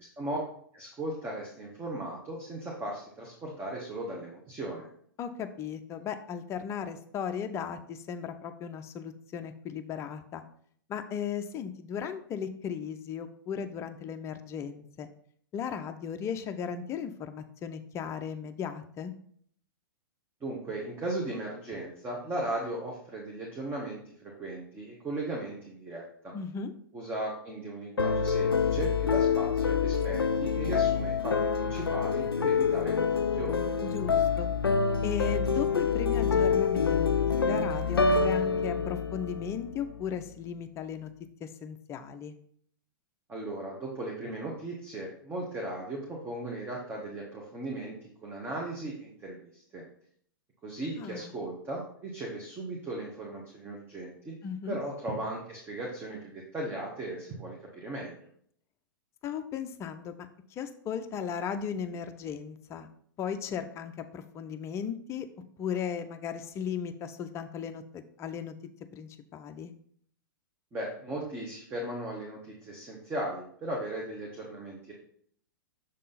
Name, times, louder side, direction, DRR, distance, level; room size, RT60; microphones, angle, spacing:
voice 1, 0.7-4.9 20.4-26.3 26.9-33.7 43.3-49.8 50.6-54.4 54.6-58.2 70.7-74.9, right 1 dB, 20° right, -2 dB, 1.1 m, -37 dB
voice 2, 5.2-10.4 10.9-15.1 15.5-19.1 26.3-26.7 33.8-34.5 35.0-41.1 41.4-42.3 51.0-51.3 54.4-54.8 59.2-60.2 60.5-62.9 63.2-65.3 65.6-68.5 68.9-69.7, left 7 dB, 25° left, 9 dB, 0.5 m, -36 dB
sound 1, 28.0-40.1, left 5 dB, 90° left, 0.4 m, -27 dB
6.7 x 3.7 x 4.0 m, 0.62 s
figure-of-eight pair, 105°, 12 cm